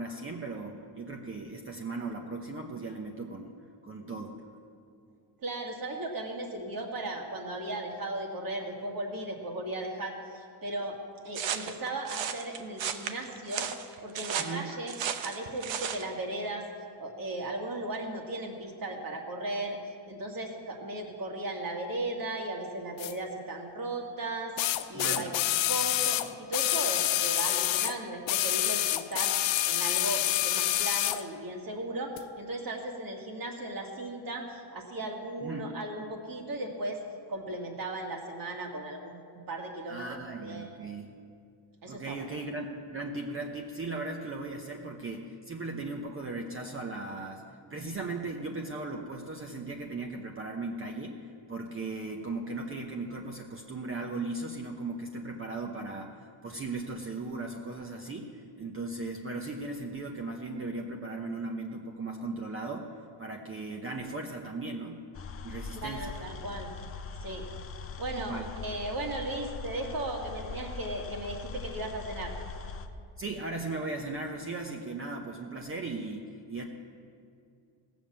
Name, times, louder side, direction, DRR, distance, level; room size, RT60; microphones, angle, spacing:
voice 1, 0.0-3.5 3.8-4.4 14.4-14.7 24.9-25.3 26.2-26.4 35.4-35.6 39.9-41.1 41.9-47.4 47.7-65.0 65.4-66.1 68.1-68.5 73.2-76.7, right 3 dB, 30° right, 2 dB, 0.9 m, -37 dB
voice 2, 5.4-11.0 11.2-13.7 14.0-15.0 15.2-16.6 17.0-19.8 20.1-29.3 29.7-37.0 37.3-39.2 39.5-40.0 40.4-40.7 41.8-42.2 65.7-66.7 67.2-67.4 68.0-72.3, right 1 dB, 45° right, 1 dB, 2.2 m, -36 dB
sound 1, 11.3-16.1, right 8 dB, 75° right, 1.0 m, -34 dB
sound 2, 23.0-23.1 24.6-28.0 28.3-31.2 32.2-32.3, left 14 dB, 75° left, 0.7 m, -27 dB
sound 3, 65.1-72.9, left 4 dB, 30° left, 0.7 m, -41 dB
17.0 x 7.2 x 7.4 m, 2.4 s
cardioid pair, 140°, 45 cm